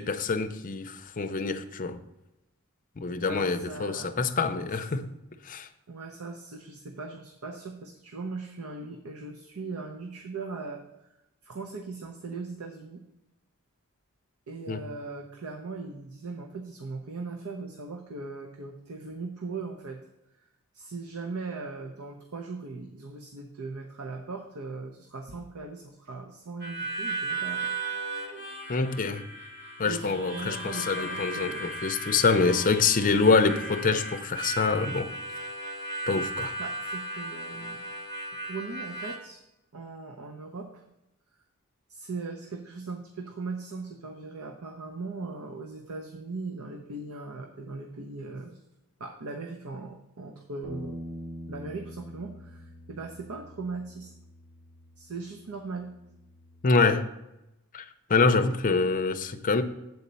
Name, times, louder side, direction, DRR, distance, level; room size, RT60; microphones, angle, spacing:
voice 1, 0.0-2.0 3.0-5.0 5.5-5.7 14.7-14.8 28.7-29.3 29.8-35.1 36.1-36.5 56.6-57.1 57.7-57.8 58.1-59.6, left 4 dB, 40° left, 8 dB, 0.5 m, -25 dB
voice 2, 3.3-4.1 5.9-10.8 11.4-13.0 14.5-20.0 20.7-27.7 29.8-31.7 36.6-37.9 38.4-39.4 39.7-40.8 41.9-48.6 49.0-51.0 51.5-54.1 55.0-55.9, right 3 dB, 85° right, 3 dB, 0.7 m, -39 dB
Harmonica, 26.6-39.2, right 2 dB, 55° right, 1.3 m, -36 dB
Bass guitar, 50.6-56.9, equal, 35° right, 1.9 m, -45 dB
8.0 x 4.1 x 6.8 m, 0.92 s
head